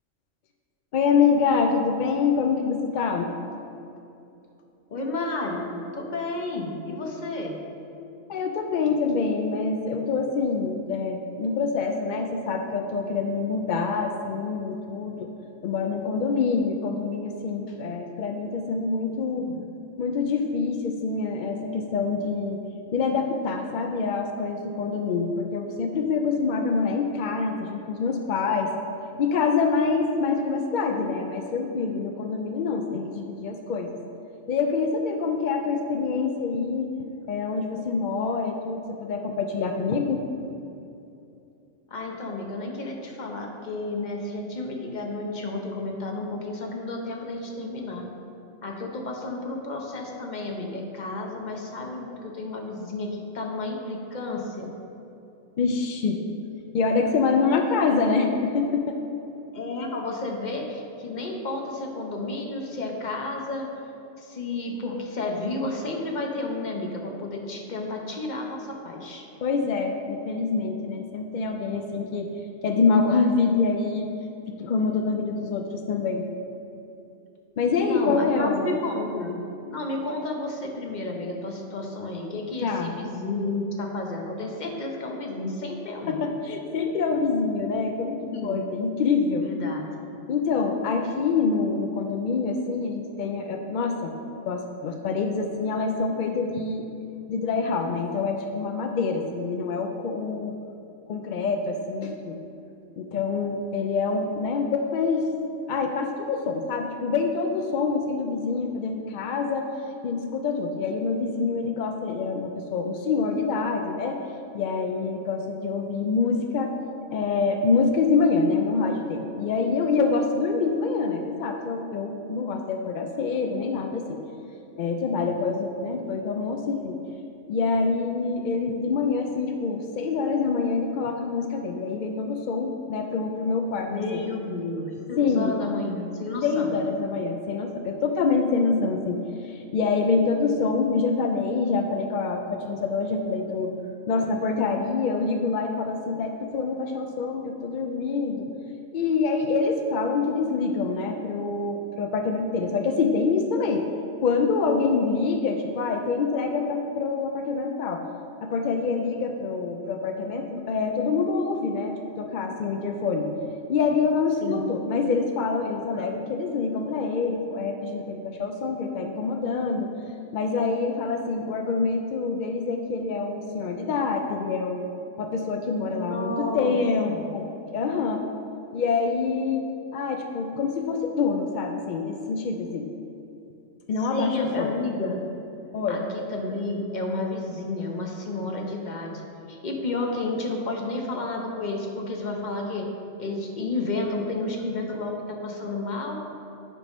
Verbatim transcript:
Oi, amiga, tudo bem? Como que você tá? Oi, Mari, tô bem. E você? É, eu tô bem também, mas eu tô assim, é, no processo, né? Você sabe que eu tô querendo me mudar, assim, e tudo. Eu moro num condomínio, e condomínio, assim, é, para mim tá sendo muito, muito difícil, assim, é- essa questão de, de me adaptar, sabe, às coisas do condomínio, porque eu sempre fui acostumada a morar em casa, junto com os meus pais. E casa é mais, mais privacidade, né? Mais tranquilo. E no condomínio, não, você tem que dividir as coisas. E aí eu queria saber como que é a tua experiência aí, é, onde você mora e tudo, se você puder compartilhar comigo? Ah, então, amiga, eu nem queria te falar, porque, né, você já tinha me ligado anteontem, comentado um pouquinho, só que não deu tempo da gente terminar. Aqui eu tô passando por um processo também, amiga, é casa, mas sabe que eu tenho uma vizinha aqui que tá numa implicância? Vixe. E olha que você mora numa casa, né? É, pra você ver que nem importa se é condomínio, se é casa, se porque se é vila, sempre vai ter um, né, amiga, pra poder te tentar tirar a nossa paz. Pois é, infelizmente, né? Sempre tem alguém assim que, que é de mal com a vida e aí fica incomodando a vida dos outros também. Mas e aí, Não, qual que mas, é mas me o. conta. Não, me conta você primeiro, amiga, a tua situação aí. O que é que esse Tá. vizinho está fazendo? Que eu tenho certeza que é um vizinho, sempre é um. Sempre é o vizinho, né? Como que Sim, pode? É incrível. verdade. Então, aqui no, no condomínio, assim, a gente tem, é, nossa, as, as paredes, assim, elas são feitas de, de drywall, né? Então, é tipo uma madeira, assim, ele não é o, co- o concreto, assim, e tudo. Então, ele é um, né, um pouco mais... Ai, passa todo o som, sabe? Tipo, vem todo o som, assim, do vizinho pra dentro de casa e a gente escuta tudo. E aí, o meu vizinho, ele gosta, ele é uma pessoa, um senhor de idade, né? E aí, ele gosta de ouvir música é, músicas de manhã, né, no rádio dele. E aí eu, e eu gosto de dormir de manhã, né? Você sabe que eu, eu não gosto de acordar cedo, nem nada assim. É, trabalho após, o- né, depois do almoço, enfim. E aí ele de manhã, assim, tipo, seis horas da manhã, ele coloca a música dele. E aí vem todo o som, né, pro, pro meu quarto, assim. Meu Deus, seis horas Sim, da manhã, sem seis noção. horas da manhã, sem noção, é totalmente sem noção, assim. E aí vem todo o som, eu já falei, já falei com a, com a administradora, já falei do, nossa, na portaria, eu ligo lá e falo assim, pede pro fulano baixar o som, que eu tô dormindo. E aí eles falam que eles ligam, né, pro, pro apartamento dele. Só que assim, tem isso também. Quando alguém liga, tipo, ah, tem entrega para pro apartamento tal. A portaria liga pro, pro apartamento, é, todo mundo ouve, né? Tipo, tocar assim o interfone. E ali eu não Sim. escuto, mas eles falam, eles alegam que eles ligam para ele, é, pedindo para ele baixar o som, que ele tá incomodando. Mas aí ele fala assim, o argumento deles é que ele é um senhor de idade, ele é um- uma pessoa que mora lá há muito Nossa. tempo. Aham. E aí, ah, tipo, como se fosse dono, sabe, assim, nesse sentido, assim. Não Sim, abaixa o a- som. amiga. Oi. Aqui também é uma vizinha, é uma senhora de idade. E pior que a gente não pode nem falar nada com eles, porque você vai falar que eles inventam, tem uns que inventam logo que tá passando mal.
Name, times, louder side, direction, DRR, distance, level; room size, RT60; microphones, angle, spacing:
voice 1, 0.9-3.3 8.3-15.3 15.6-19.5 20.0-22.6 22.9-28.7 29.2-34.0 34.5-36.9 37.3-40.2 55.6-56.2 56.7-59.0 69.4-72.3 72.6-74.1 74.5-76.3 77.6-78.8 82.6-82.9 86.1-89.5 90.3-94.1 94.4-96.9 97.3-100.5 101.1-102.4 103.0-105.3 105.7-109.7 110.0-114.2 114.5-116.7 117.1-124.2 124.8-127.0 127.5-134.2 135.2-135.5 136.4-139.2 139.4-143.7 144.1-148.5 148.9-153.9 154.2-158.0 158.4-163.3 163.7-169.9 170.3-174.9 175.2-177.5 177.7-178.2 178.7-179.7 179.9-182.9 183.9-184.8 185.7-186.0, left 4 dB, 70° left, 4 dB, 0.4 m, -26 dB
voice 2, 4.9-7.6 19.3-19.6 41.9-48.1 48.6-54.7 59.5-63.7 64.2-69.2 77.8-79.4 79.7-86.2 88.3-88.6 89.4-90.1 133.8-136.8 164.4-164.6 176.0-176.7 177.1-177.2 184.1-185.2 185.9-189.2 189.5-192.9 193.2-196.2, left 2 dB, 40° left, 1 dB, 0.9 m, -31 dB
9.6 x 3.4 x 5.1 m, 2.7 s
omnidirectional pair, 1.3 m